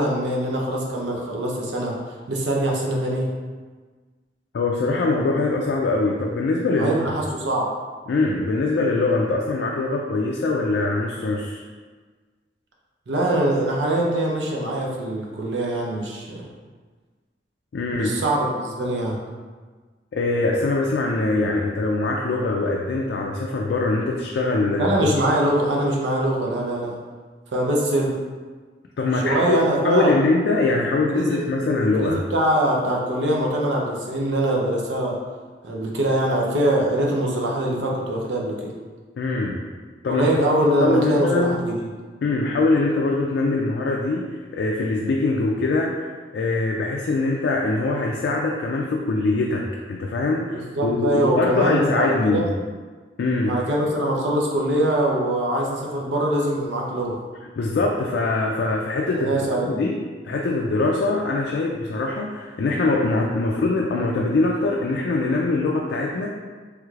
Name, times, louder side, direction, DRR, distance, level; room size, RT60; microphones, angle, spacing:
voice 1, 0.0-2.0 2.3-3.3 6.8-7.7 13.1-16.5 17.9-19.2 24.8-27.0 27.5-28.2 29.1-30.1 30.8-35.2 35.6-38.7 40.1-41.8 50.5-52.5 53.5-57.2 59.2-59.8, right 1 dB, 80° right, -2 dB, 0.6 m, -23 dB
voice 2, 4.5-6.9 8.1-11.6 17.7-18.1 20.1-25.1 29.0-32.2 39.2-39.6 40.0-40.3 40.8-41.6 42.2-44.2 44.5-46.0 46.3-52.5 53.2-53.6 57.6-59.3 59.6-60.0 60.2-66.3, left 3 dB, 65° left, -1 dB, 0.3 m, -23 dB
3.2 x 3.1 x 2.4 m, 1.4 s
head